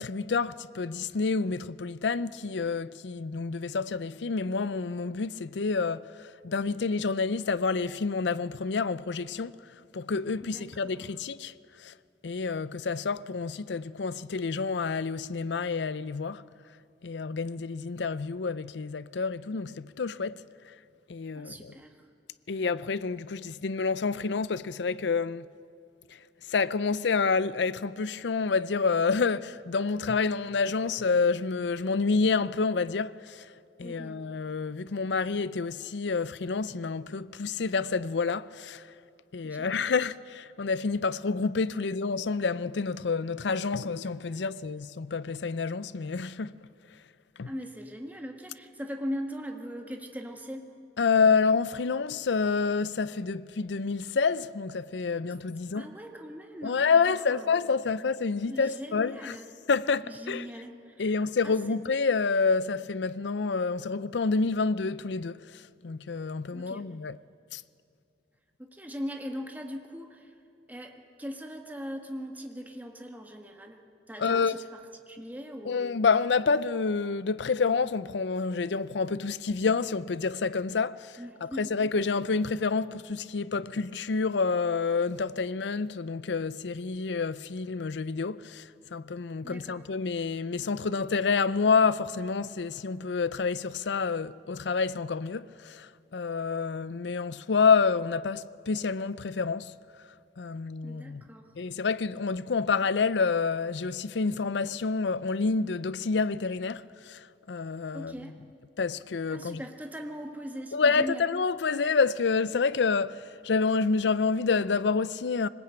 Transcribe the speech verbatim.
distributeurs type Disney ou Metropolitan qui, euh, qui donc, devaient sortir des films. Et moi, mon, mon but, c'était euh, d'inviter les journalistes à voir les films en avant-première, en projection, pour qu'eux puissent écrire des critiques et euh, que ça sorte pour ensuite, du coup, inciter les gens à aller au cinéma et à aller les voir et à organiser les interviews avec les acteurs et tout. Donc, c'était plutôt chouette. Et, euh, Super. Et après, donc, du coup, j'ai décidé de me lancer en freelance parce que c'est vrai que ça a commencé à, à être un peu chiant, on va dire, euh, dans mon travail, dans mon agence. Euh, je, me, je m'ennuyais un peu, on va dire. Et euh, vu que mon mari était aussi euh, freelance, il m'a un peu poussée vers cette voie-là. Et euh, on a fini par se regrouper tous les deux ensemble et à monter notre, notre agence, si on peut dire, c'est, si on peut appeler ça une agence. Mais ah, mais c'est génial, ok. Ça fait combien de temps là, que, que tu t'es lancée ? Euh, alors en freelance, euh, ça fait depuis deux mille seize, donc ça fait bientôt dix ans. Ah ouais, quand même. Ouais, ouais, ça passe, hein, ça passe à une vitesse folle. Génial. Et on s'est regroupés, euh, ça fait maintenant, euh, on s'est regroupés en deux mille vingt-deux tous les deux, donc euh, un peu moins. Okay. Ouais. Ok, génial. Et donc là, du coup, euh, quel serait ta, ton type de clientèle en général ? T'as euh, un type particulier ou... On bah, n'a pas de, de préférence, on prend, j'allais dire, on prend un peu tout ce qui vient, si on peut dire ça comme ça. Après, c'est vrai que j'ai un peu une préférence pour tout ce qui est pop culture, euh, entertainment, donc euh, séries, euh, films, jeux vidéo. C'est un peu mon, comme c'est un peu mes, mes centres d'intérêt à moi, forcément, c'est, si on peut travailler sur ça euh, au travail, c'est encore mieux. Euh, mais en soi, on n'a pas spécialement de préférence. Euh, et c'est vrai que du coup en parallèle euh, j'ai aussi fait une formation en ligne de, d'auxiliaire vétérinaire euh, okay. parce que ah, quand super, je... totalement opposé ouais totalement opposé parce que c'est vrai que j'avais, j'avais envie d'avoir aussi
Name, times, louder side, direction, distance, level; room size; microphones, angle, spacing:
voice 1, 0.0-9.5 9.9-11.9 12.2-16.4 17.0-20.7 21.1-21.7 22.5-25.5 26.1-26.2 26.5-33.5 33.8-38.9 39.3-46.5 47.4-47.5 51.0-55.9 56.6-59.4 59.7-60.5 61.0-67.2 67.5-67.6 74.2-74.6 75.6-99.8 100.4-101.2 101.6-108.3 108.8-109.6 110.7-115.5, left 4 dB, 80° left, 0.5 m, -28 dB
voice 2, 10.4-11.1 21.3-22.0 33.8-34.2 39.4-40.0 47.4-50.7 55.7-57.5 58.5-59.5 60.0-61.8 66.5-66.9 68.6-70.4 70.7-73.8 74.1-74.8 75.1-75.9 81.2-81.7 89.4-89.8 100.8-101.5 107.9-108.3 109.3-111.3, equal, 10° right, 1.6 m, -40 dB
22.0 x 19.5 x 8.9 m
head